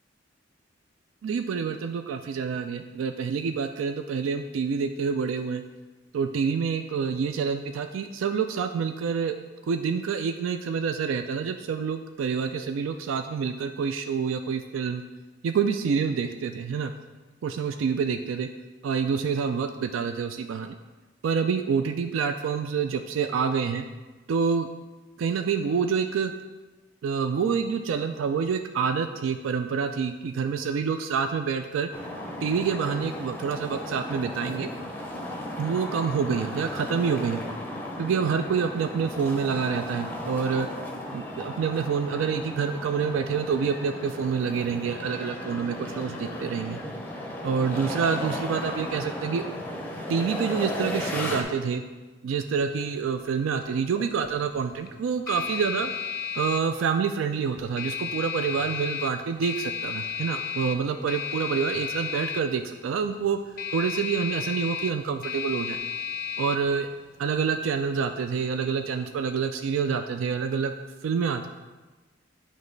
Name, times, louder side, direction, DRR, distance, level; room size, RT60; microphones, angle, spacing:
voice 1, 1.2-5.6 6.1-9.4 9.7-15.0 15.4-16.9 17.4-18.5 18.8-20.8 21.2-23.9 24.3-24.7 25.2-26.3 27.0-31.9 32.4-34.7 35.6-37.4 38.0-40.7 41.1-46.8 47.4-49.4 50.1-51.8 52.2-55.9 56.3-63.4 63.7-65.8 66.4-66.9 67.2-70.7 71.0-71.5, right 6 dB, 85° right, 7 dB, 0.3 m, -27 dB
sound 1, 31.9-51.4, left 1 dB, 10° left, 0.6 m, -35 dB
sound 2, 52.6-69.4, left 7 dB, 45° left, 0.4 m, -35 dB
9.0 x 3.1 x 3.9 m, 1.2 s
head